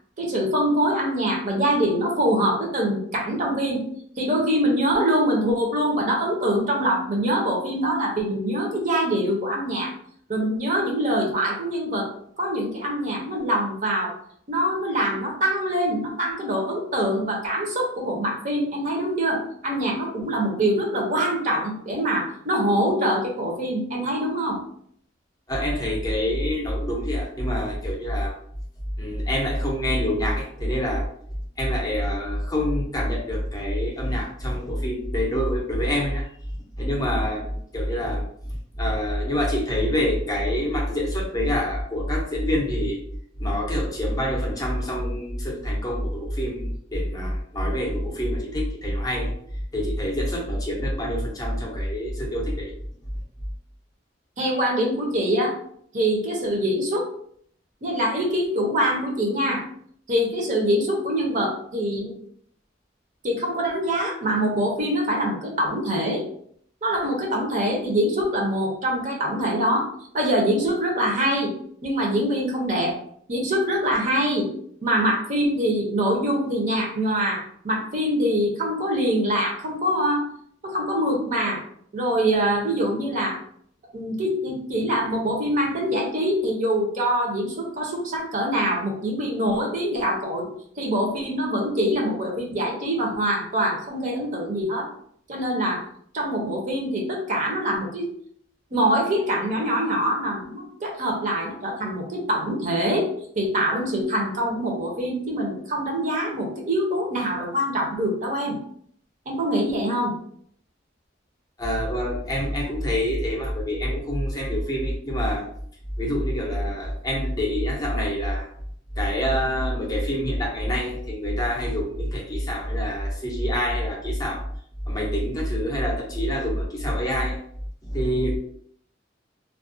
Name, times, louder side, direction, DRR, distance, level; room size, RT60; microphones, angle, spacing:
voice 1, 0.2-3.9 4.2-9.9 10.3-12.1 12.4-14.1 14.5-24.6 54.4-55.5 55.9-57.1 57.8-59.6 60.1-62.1 63.2-66.2 66.8-69.9 70.1-71.5 71.8-73.0 73.3-74.5 74.8-80.2 80.6-81.6 81.9-83.4 83.9-90.5 90.8-94.9 95.3-95.8 96.1-98.1 98.7-103.1 103.4-108.5 109.3-110.2, equal, 45° right, -1 dB, 0.6 m, -24 dB
voice 2, 25.5-28.3 29.0-31.1 31.6-36.3 36.8-38.3 38.8-43.0 43.4-49.3 49.7-52.7 111.6-115.5 116.0-118.5 118.9-124.4 124.9-127.4 127.8-128.4, equal, 20° left, -2 dB, 0.5 m, -26 dB
2.3 x 2.1 x 2.5 m, 0.64 s
head